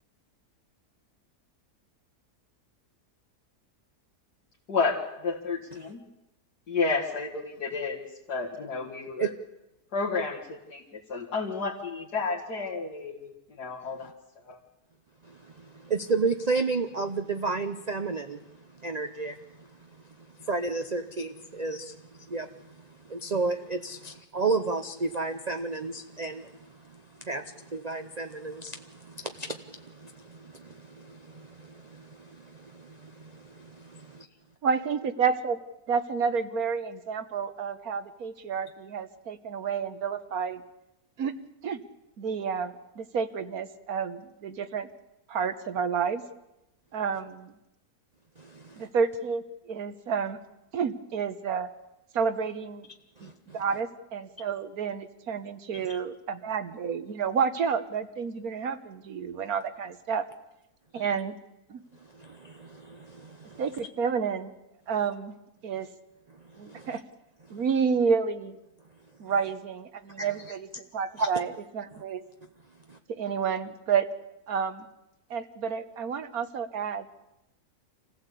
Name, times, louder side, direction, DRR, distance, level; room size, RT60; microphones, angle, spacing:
voice 1, 4.7-5.6 6.7-9.3 9.9-14.1 14.4-14.6, left 4 dB, 80° left, -4 dB, 2.6 m, -31 dB
voice 2, 15.2-19.7 20.4-33.4 48.4-48.9 53.2-53.6 55.9-56.0 60.9-61.1 62.1-63.6 66.5-66.9 67.5-67.6 70.2-70.5 71.2-71.3 72.9-73.0, right 3 dB, 35° right, 7 dB, 0.7 m, -33 dB
voice 3, 34.6-35.6 35.9-40.6 41.2-41.3 41.6-41.8 42.2-44.9 45.3-46.2 46.9-47.5 48.8-50.4 50.7-51.7 52.1-52.9 53.2-53.3 53.5-60.2 60.9-61.3 61.7-61.8 63.6-64.5 64.9-65.3 65.6-65.9 66.6-67.0 67.5-68.6 69.2-72.2 73.1-74.1 74.5-74.9 75.3-77.1, right 6 dB, 65° right, 11 dB, 1.6 m, -30 dB
26.5 x 15.5 x 8.4 m, 0.91 s
omnidirectional pair, 1.7 m